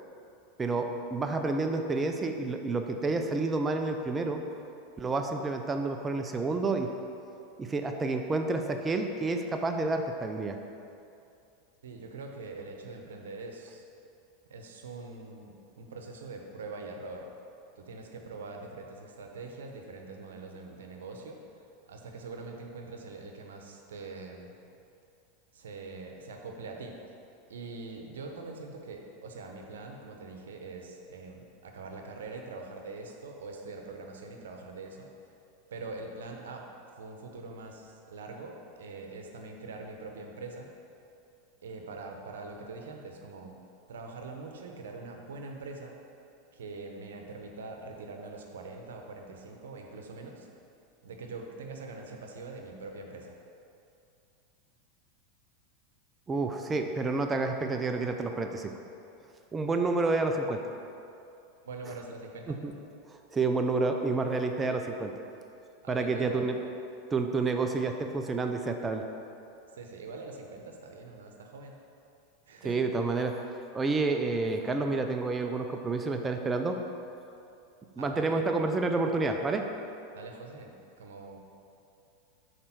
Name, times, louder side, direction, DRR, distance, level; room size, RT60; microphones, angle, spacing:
voice 1, 0.6-4.4 5.0-6.9 7.6-10.6 56.3-58.7 59.5-60.6 62.5-62.7 63.1-65.1 65.9-66.5 67.1-69.0 72.6-73.3 73.7-76.8 78.0-79.6, right 3 dB, 20° right, 5 dB, 0.5 m, -29 dB
voice 2, 11.8-13.8 14.5-17.3 17.8-21.4 21.9-24.5 25.5-27.0 27.5-35.1 35.7-36.7 37.0-40.7 41.6-43.6 43.9-46.0 46.5-50.5 51.0-53.4 61.6-62.6 65.8-66.5 67.5-67.6 69.7-71.8 72.5-72.8 78.0-78.5 80.1-81.4, right 3 dB, 90° right, 3 dB, 0.8 m, -43 dB
6.6 x 4.4 x 5.8 m, 2.6 s
hypercardioid pair, 115°, 0 cm